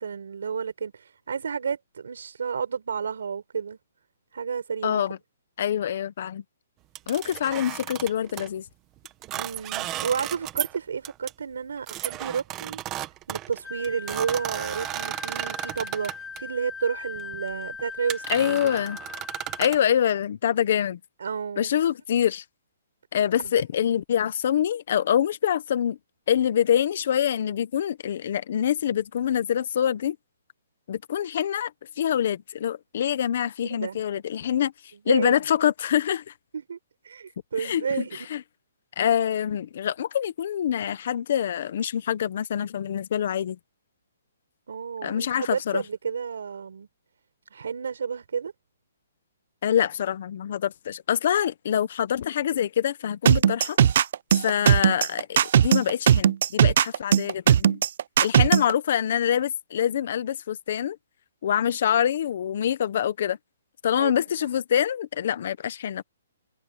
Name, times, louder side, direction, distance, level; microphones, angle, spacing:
voice 1, 0.0-3.8 4.3-5.0 9.3-12.8 13.3-16.1 16.4-18.7 21.2-21.7 23.4-23.5 33.7-34.0 35.1-35.4 36.5-36.8 37.0-38.3 44.7-46.9 47.5-48.5 58.4-58.6 64.0-64.1, right 6 dB, 70° right, 4.7 m, -31 dB
voice 2, 4.8-5.2 5.6-6.4 7.1-8.6 18.3-19.0 19.6-21.0 21.6-22.4 23.1-26.0 26.3-30.2 30.9-31.7 32.0-34.7 35.1-36.3 37.6-38.4 39.0-43.6 45.0-45.8 49.6-53.8 54.3-57.8 58.2-61.0 61.4-63.4 63.8-66.0, left 9 dB, 40° left, 1.0 m, -25 dB
sound 1, 7.0-8.5 9.1-10.8 11.0-11.3 11.9-16.4 17.2-17.4 17.8-17.9 18.1-19.8, right 15 dB, 15° right, 1.3 m, -34 dB
sound 2, 13.6-19.7, left 5 dB, 5° left, 2.2 m, -40 dB
sound 3, 53.3-58.7, right 9 dB, 45° right, 0.4 m, -18 dB
hypercardioid pair, 175°, 0 cm